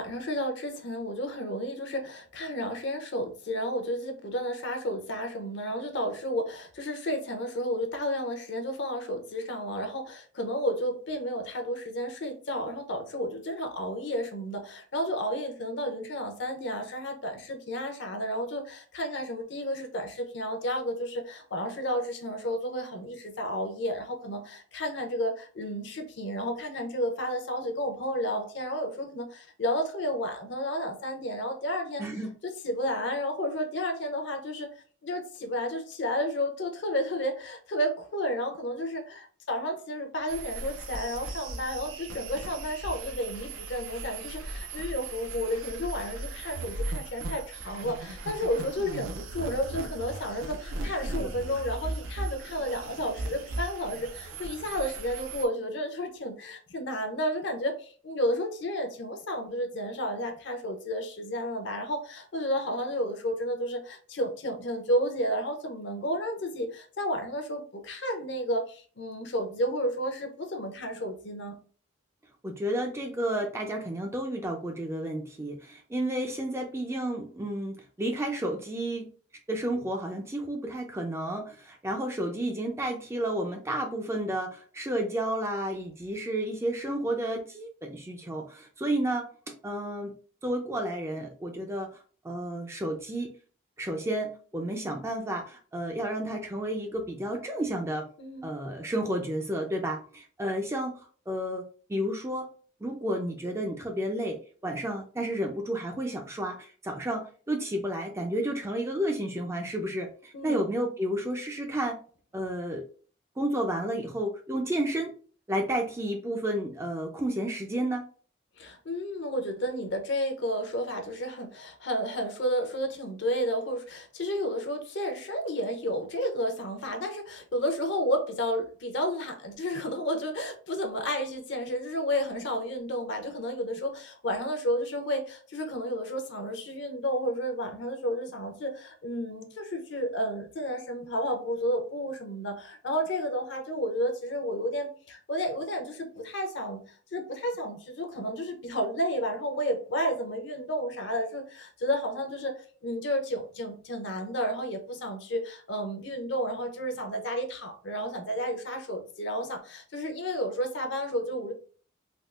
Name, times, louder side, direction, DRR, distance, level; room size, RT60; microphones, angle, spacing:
voice 1, 0.0-32.0 32.6-34.7 35.0-71.5 98.2-98.5 110.3-110.6 118.6-146.8 147.1-161.5, equal, 60° left, 5 dB, 0.6 m, -32 dB
voice 2, 32.0-32.3 50.8-51.0 51.2-51.3 72.4-79.1 79.5-89.3 89.6-90.1 90.4-91.9 92.2-93.3 93.8-98.1 98.4-100.9 101.3-102.5 102.8-112.0 112.3-112.8 113.4-115.1 115.5-118.0, right 1 dB, 15° right, 2 dB, 0.3 m, -31 dB
sound 1, 40.3-55.5, right 2 dB, 85° right, 0.5 m, -38 dB
3.5 x 2.3 x 2.3 m, 0.41 s
head